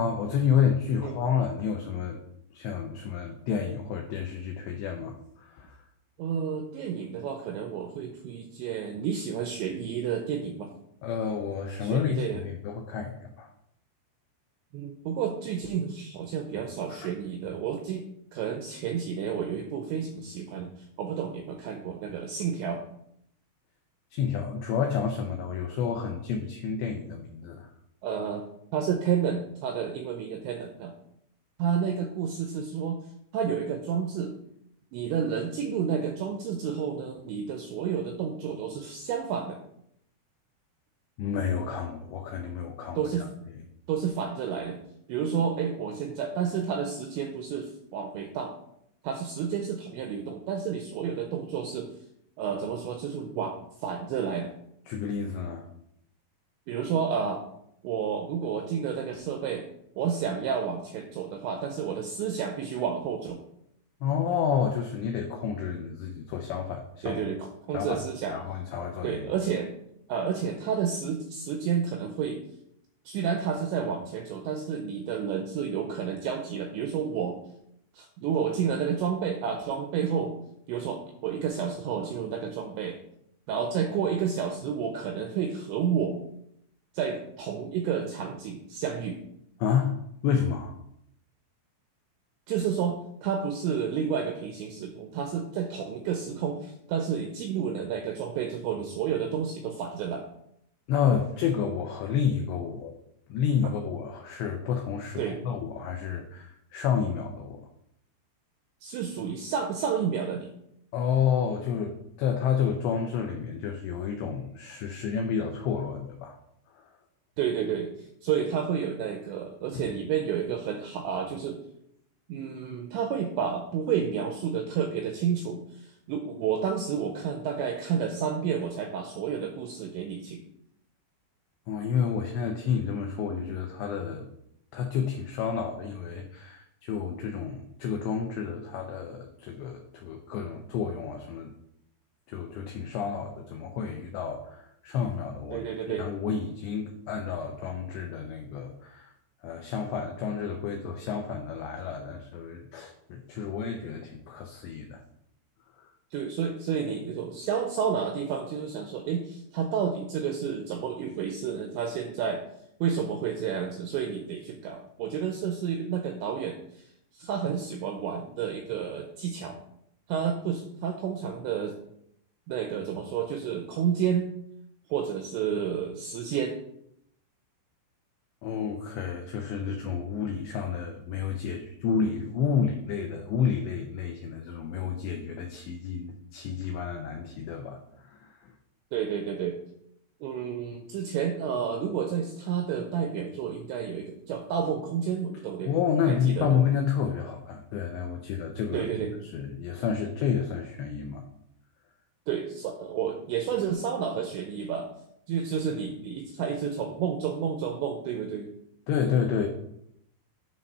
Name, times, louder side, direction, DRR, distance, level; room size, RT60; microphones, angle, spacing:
voice 1, 0.0-2.2 2.5-5.8 11.0-13.5 16.9-17.1 24.1-27.7 41.2-43.3 54.9-55.7 64.0-67.2 67.7-68.0 68.3-69.3 89.6-90.0 90.2-90.8 100.9-102.9 103.3-107.6 110.9-116.4 119.7-119.8 131.7-134.3 134.7-141.5 142.3-149.1 149.4-155.0 155.8-155.9 178.4-188.5 195.7-198.9 199.2-201.2 208.9-209.5, left 7 dB, 85° left, 3 dB, 2.5 m, -30 dB
voice 2, 6.2-10.7 11.8-12.4 14.7-18.1 18.3-22.8 28.0-28.4 28.7-30.9 31.6-33.0 33.3-34.4 34.9-39.6 43.0-43.3 43.9-48.5 49.0-51.9 52.4-54.5 56.7-57.4 57.8-59.7 60.0-63.4 67.0-68.3 69.0-69.7 70.1-72.4 73.1-77.4 77.9-80.4 80.7-83.0 83.5-86.2 86.9-89.2 92.5-100.3 103.6-103.7 105.2-105.4 108.8-110.5 117.4-117.9 118.2-121.6 122.3-130.4 145.5-146.1 156.1-162.4 162.8-166.9 167.1-169.6 170.1-171.8 172.5-174.3 174.9-176.6 179.7-179.8 188.9-189.6 190.2-195.8 196.0-196.6 198.7-199.2 202.3-204.9 205.3-208.5, right 7 dB, 85° right, 4 dB, 2.6 m, -30 dB
9.3 x 3.9 x 5.5 m, 0.74 s
omnidirectional pair, 6.0 m